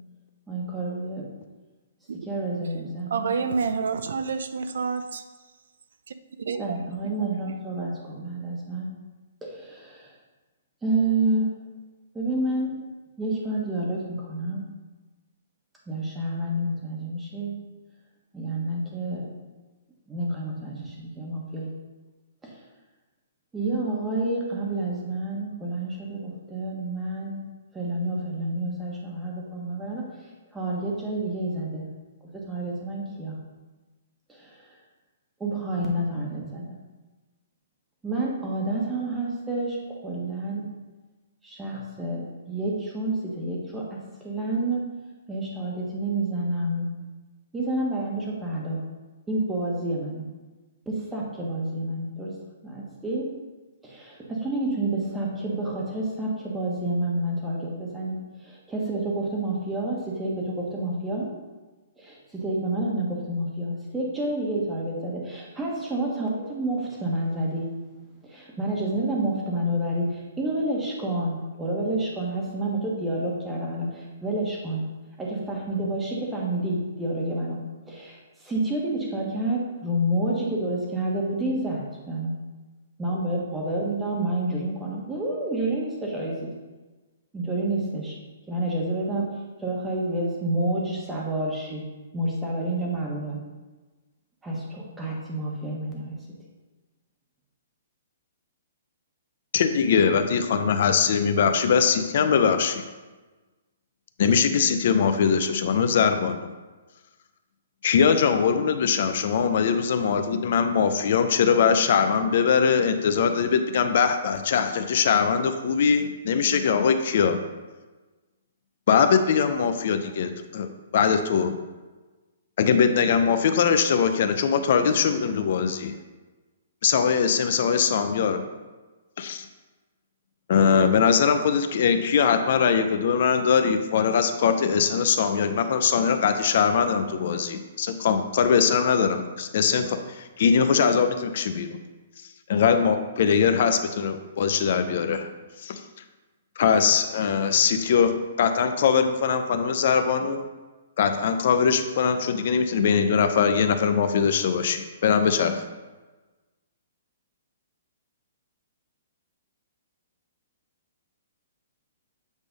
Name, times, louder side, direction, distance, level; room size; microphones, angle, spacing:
voice 1, 0.5-1.3 2.2-3.4 6.6-8.9 9.4-10.1 10.8-11.5 12.1-12.7 13.2-14.7 15.9-17.6 18.3-19.3 20.1-21.7 22.4-22.5 23.5-27.4 27.7-30.0 30.5-31.8 32.3-33.4 34.3-34.6 35.4-36.8 38.0-40.7 41.4-44.9 45.3-46.9 47.5-48.8 49.3-50.3 50.9-52.3 52.6-53.3 53.8-61.3 62.0-67.7 68.2-74.8 75.2-77.6 77.9-82.3 83.0-86.5 87.3-88.1 88.5-91.8 92.1-93.4 94.4-96.2, right 1 dB, 5° right, 1.2 m, -29 dB
voice 2, 2.2-2.6 3.1-5.2 6.1-7.9, right 5 dB, 75° right, 0.5 m, -30 dB
voice 3, 99.5-102.8 104.2-106.5 107.8-117.4 118.9-121.6 122.6-125.9 126.8-128.4 129.2-129.4 130.5-141.8 142.5-145.3 145.6-145.8 146.6-150.4 151.0-155.6, left 6 dB, 50° left, 0.5 m, -22 dB
8.2 x 3.3 x 5.3 m
hypercardioid pair, 165°, 0 cm